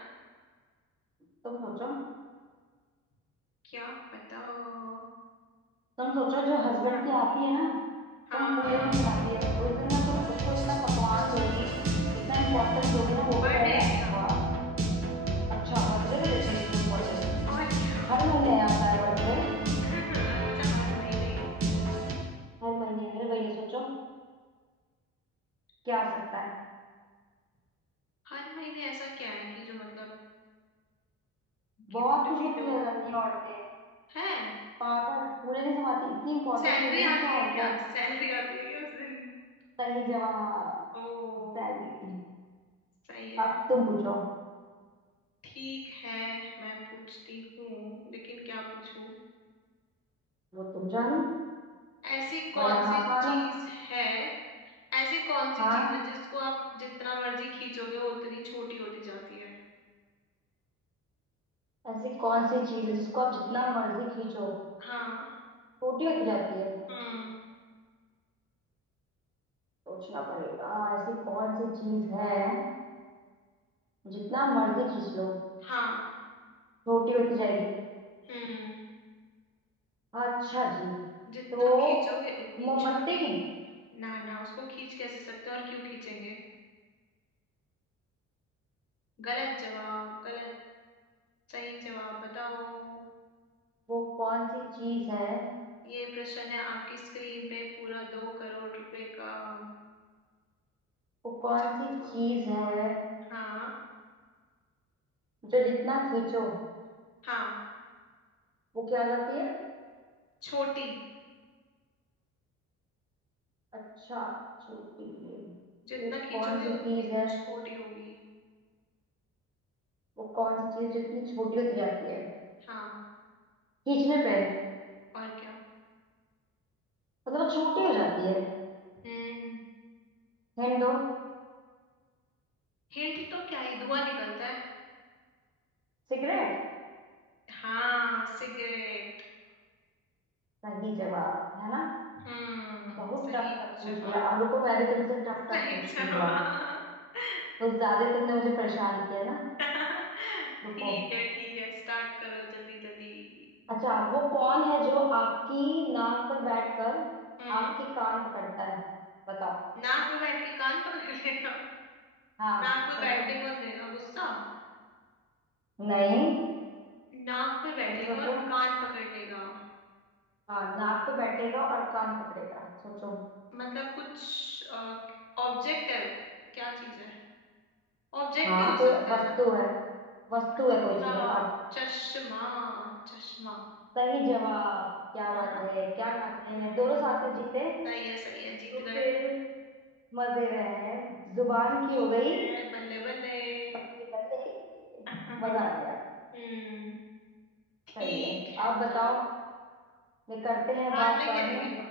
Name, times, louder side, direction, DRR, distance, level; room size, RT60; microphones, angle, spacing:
voice 1, 1.4-2.0 6.0-7.7 8.3-11.7 12.1-13.8 14.1-14.4 15.5-17.2 18.1-19.5 22.6-23.9 25.8-26.5 31.9-33.6 34.8-37.7 39.8-40.8 41.5-42.2 43.4-44.2 50.5-51.3 52.5-53.4 55.6-55.9 61.8-64.6 65.8-66.7 69.9-72.6 74.0-75.4 76.9-77.8 80.1-81.0 81.5-82.0 82.6-83.3 93.9-95.5 101.2-103.0 105.5-106.5 108.7-109.5 113.7-114.3 114.7-115.5 116.0-117.4 120.2-122.3 123.9-124.5 127.3-128.4 130.6-131.0 136.1-136.5 140.6-141.9 142.9-145.6 146.0-146.3 147.6-149.4 150.8-151.0 153.7-157.1 157.5-158.8 159.3-159.6 162.4-162.6 165.8-166.4 168.0-168.4 170.5-173.2 178.4-179.7 180.3-181.4 183.9-184.9 185.1-187.7 188.7-189.3 190.1-192.4 194.0-194.4 194.7-194.9 195.4-196.0 198.0-199.2 200.3-201.6, equal, 15° right, -4 dB, 1.8 m, -29 dB
voice 2, 3.6-5.0 6.8-7.5 8.3-9.0 13.4-14.2 17.4-18.3 19.8-21.5 28.2-30.1 31.9-32.0 32.4-33.3 34.1-34.5 36.6-39.3 40.9-41.7 43.1-43.5 45.4-49.1 52.0-54.3 54.9-59.5 64.8-65.3 66.9-67.3 75.6-76.1 78.3-78.8 81.3-83.5 83.9-86.4 89.2-90.5 91.5-93.0 95.8-99.7 101.4-101.7 102.0-102.2 103.3-103.7 107.2-107.6 110.4-110.9 115.8-118.2 122.6-123.0 125.1-125.6 129.0-129.6 132.9-134.6 137.5-139.0 142.2-143.6 143.9-144.4 145.5-146.8 147.1-147.4 149.6-153.4 157.4-157.7 159.7-161.6 162.6-164.4 167.1-169.6 173.5-175.0 175.4-176.1 176.5-177.2 178.1-179.3 181.0-181.4 181.7-183.6 185.3-185.6 186.5-187.2 187.8-189.1 191.9-193.8 195.1-195.7 196.3-197.0 198.0-199.2 200.9-201.8, left 2 dB, 50° left, -1 dB, 1.7 m, -36 dB
sound 1, 8.6-22.1, right 2 dB, 45° right, 1.1 m, -30 dB
6.1 x 3.2 x 5.5 m, 1.5 s
cardioid pair, 90°, 30 cm